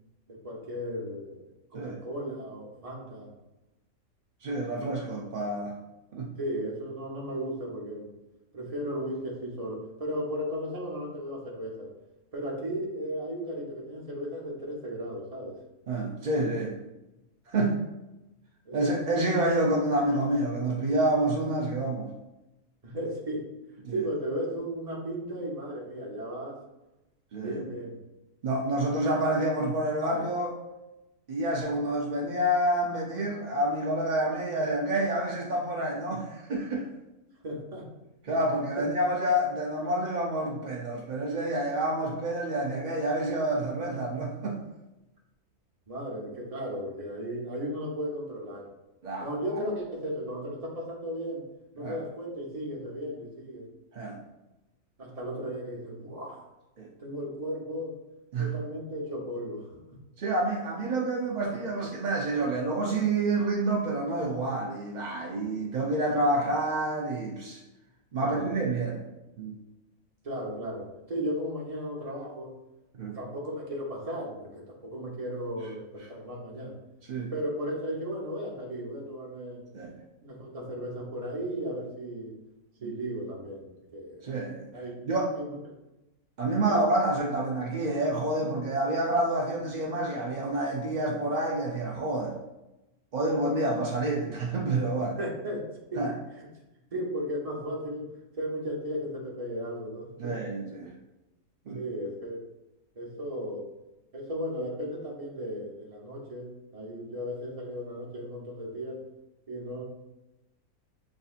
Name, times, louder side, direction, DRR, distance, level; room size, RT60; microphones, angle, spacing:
voice 1, 0.3-3.3 6.4-8.1 8.5-11.9 12.3-15.6 18.7-18.9 22.8-23.4 23.9-26.6 27.4-28.0 37.4-37.9 38.8-38.9 45.9-48.7 49.2-51.4 51.7-53.7 55.0-56.4 57.0-58.0 58.4-60.0 68.2-68.6 70.2-72.5 73.1-76.7 77.3-79.6 80.2-82.3 82.8-84.2 84.7-84.9 85.4-85.6 86.7-86.8 95.0-96.0 96.4-96.5 96.9-100.1 101.7-102.4 103.0-103.7 104.1-109.0 109.5-109.8, equal, 30° right, -3 dB, 0.8 m, -35 dB
voice 2, 4.4-5.7 6.1-6.3 15.9-16.7 17.5-17.8 18.7-22.1 23.8-24.0 27.3-27.7 28.4-30.6 31.3-36.9 38.2-44.6 49.0-49.6 51.8-52.0 53.9-54.2 56.8-56.9 58.3-58.5 60.2-67.6 68.1-69.0 69.4-69.5 73.0-73.2 77.1-77.3 79.7-80.0 82.8-82.9 84.2-84.7 85.1-85.3 86.4-92.4 93.1-95.2 96.0-96.2 100.2-100.9 101.7-101.8, right 1 dB, 65° right, -2 dB, 0.4 m, -28 dB
7.3 x 2.7 x 2.4 m, 0.97 s
omnidirectional pair, 1.6 m